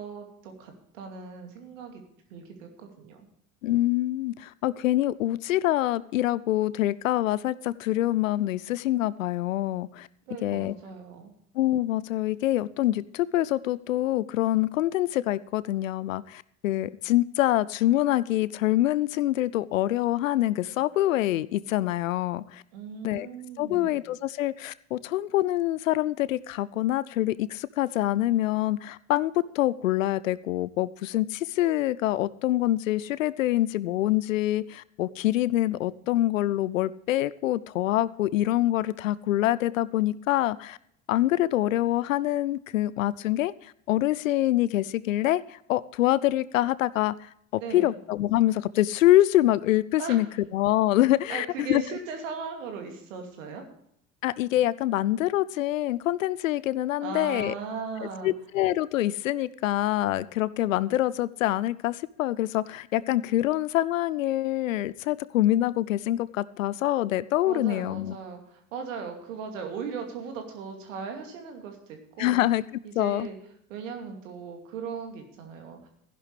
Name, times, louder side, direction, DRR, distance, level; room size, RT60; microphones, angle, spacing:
voice 1, 0.0-2.0 2.3-3.3 10.3-11.3 22.7-24.0 47.6-48.0 50.0-50.4 51.3-53.6 57.0-58.3 67.4-72.4 72.8-73.4 73.7-75.9, right 5 dB, 70° right, 4 dB, 2.6 m, -38 dB
voice 2, 3.6-10.1 10.4-10.7 11.5-22.6 23.0-23.3 23.6-40.8 41.1-47.1 47.5-50.3 50.5-51.8 54.2-57.5 58.2-68.2 72.2-72.6 73.0-73.3, left 14 dB, 75° left, 19 dB, 0.6 m, -25 dB
15.0 x 11.0 x 3.3 m, 0.71 s
figure-of-eight pair, 60°, 40 cm